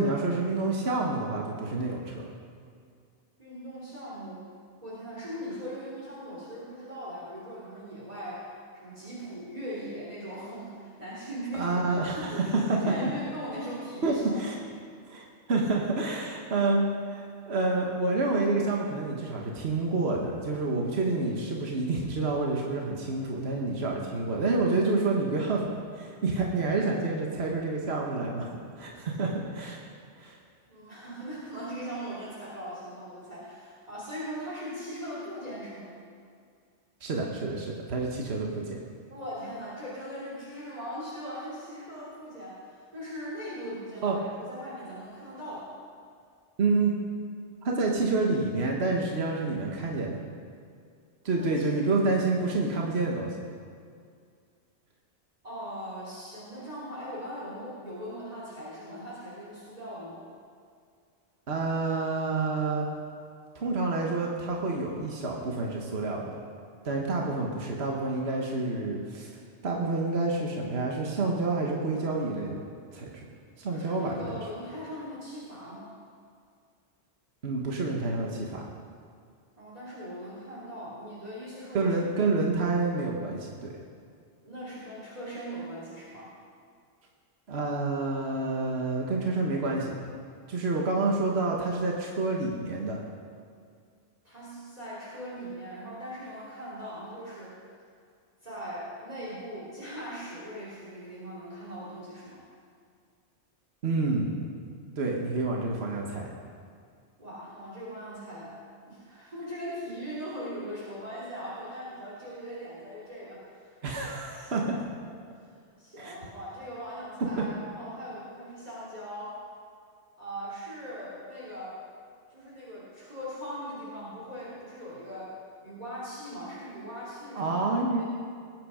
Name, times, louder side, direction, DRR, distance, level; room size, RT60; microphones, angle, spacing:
voice 1, 0.0-2.2 11.5-13.1 14.0-14.6 15.1-25.6 25.9-28.5 28.8-29.8 30.2-30.4 37.0-38.8 44.0-44.1 46.6-46.9 47.6-50.2 51.2-53.4 61.5-62.9 63.5-66.4 66.8-69.3 69.6-72.6 72.9-73.1 73.6-74.4 77.4-78.6 81.7-83.7 87.5-90.0 90.5-93.0 103.8-104.3 105.0-106.3 113.8-114.8 116.0-116.1 117.4-117.5 127.3-128.0, right 3 dB, 60° right, -1 dB, 1.6 m, -28 dB
voice 2, 3.4-4.4 4.8-11.8 12.1-14.4 30.7-35.9 39.1-45.7 51.3-51.5 55.4-60.2 73.7-75.9 79.6-81.9 82.2-82.3 84.4-86.3 94.2-97.5 98.4-102.4 107.2-108.5 108.9-113.8 115.4-115.5 115.8-119.4 120.2-121.8 122.3-125.3 125.6-127.6 127.9-128.0, equal, 35° right, -8 dB, 3.1 m, -40 dB
19.5 x 9.6 x 5.0 m, 2.2 s
omnidirectional pair, 1.2 m